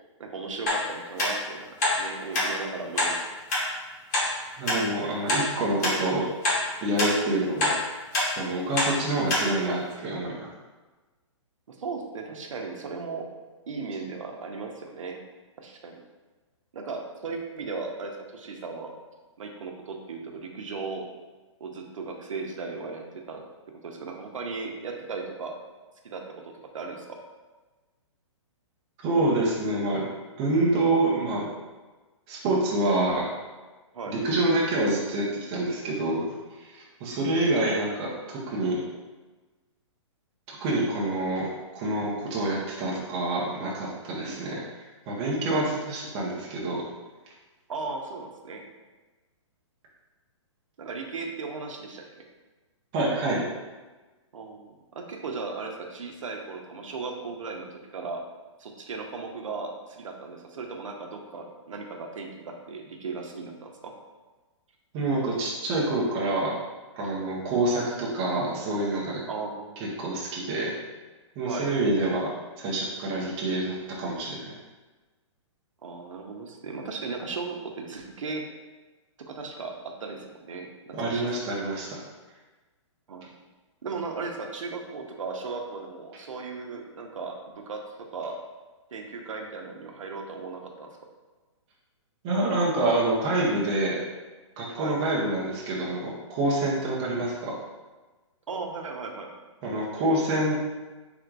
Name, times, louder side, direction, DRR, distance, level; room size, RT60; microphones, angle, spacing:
voice 1, 0.2-3.2 11.7-13.2 13.7-15.2 15.6-16.0 16.7-18.9 19.4-21.1 21.6-23.4 23.8-25.5 26.0-27.2 33.9-34.1 44.2-44.6 45.5-45.8 47.7-48.6 50.8-52.2 54.3-58.2 58.6-63.9 69.3-69.8 71.4-71.7 75.8-78.4 79.3-79.7 80.0-81.4 83.1-83.3 83.8-87.8 88.1-88.3 88.9-90.9 94.7-95.0 98.5-99.3 99.8-100.5, right 4 dB, 85° right, 2 dB, 0.8 m, -36 dB
sound 1, 0.7-0.8 1.2-1.3 1.8-2.0 2.3-2.5 3.0-3.1 3.5-3.6 4.1-4.3 4.7-4.8 5.3-5.4 5.8-6.0 6.4-6.6 7.0-7.1 7.6-7.8 8.1-8.3 8.8-8.9 9.3-9.4 9.9-10.0, left 2 dB, 35° left, 1.0 m, -24 dB
voice 2, 4.6-6.3 6.8-7.7 8.4-10.5 29.0-30.1 30.4-31.5 32.3-33.2 34.1-36.3 36.6-38.8 40.5-44.6 45.1-46.8 52.9-53.4 64.9-66.5 67.0-69.2 70.0-70.7 71.4-72.3 72.6-74.5 80.9-82.0 92.2-94.0 94.6-97.5 99.6-100.5, right 2 dB, 15° right, -5 dB, 0.6 m, -27 dB
3.5 x 2.5 x 4.6 m, 1.3 s
hypercardioid pair, 175°, 16 cm